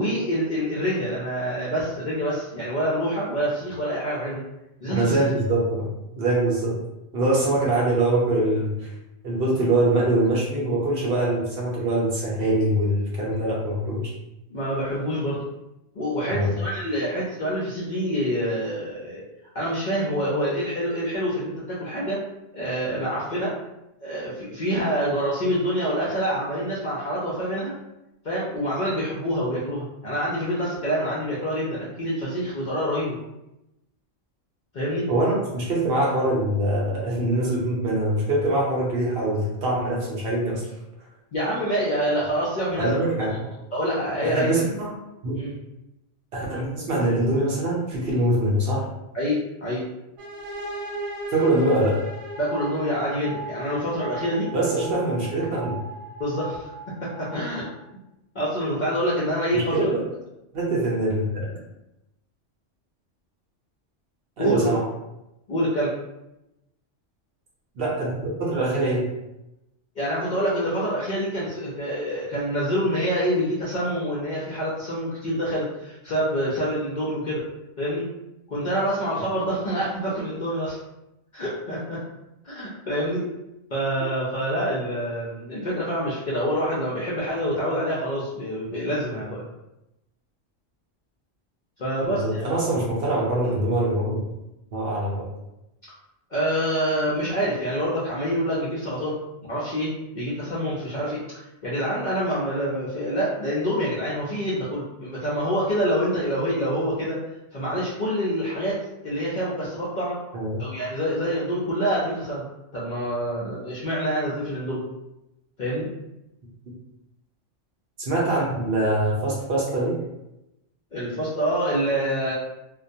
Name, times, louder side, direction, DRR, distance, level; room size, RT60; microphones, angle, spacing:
voice 1, 0.0-4.4 4.8-5.4 14.5-15.4 15.9-19.2 19.5-22.2 22.5-23.5 24.0-27.7 28.2-33.2 34.7-35.1 41.3-43.4 43.7-44.6 45.3-45.5 49.1-49.9 52.4-54.5 56.2-56.7 57.0-57.7 58.3-60.0 64.4-64.8 65.5-65.9 70.0-77.4 77.8-78.1 78.5-80.8 81.3-82.0 82.4-83.3 83.7-89.4 91.8-92.5 96.3-101.2 101.6-107.2 107.5-110.2 110.6-112.4 112.7-114.8 115.6-115.9 120.9-122.3, equal, 55° left, -7 dB, 0.5 m, -26 dB
voice 2, 4.9-6.8 7.1-8.9 9.2-14.1 16.3-16.5 35.1-40.6 42.8-43.4 44.2-45.0 45.2-45.4 46.3-48.9 51.3-51.9 54.5-55.8 59.5-60.0 60.5-61.5 64.4-64.8 67.8-69.1 92.0-94.3 94.7-95.2 110.3-110.6 118.0-120.0, right 1 dB, 60° right, -4 dB, 0.7 m, -23 dB
sound 1, 50.2-57.8, right 2 dB, 80° right, 1.1 m, -37 dB
2.2 x 2.1 x 2.6 m, 0.91 s
omnidirectional pair, 1.3 m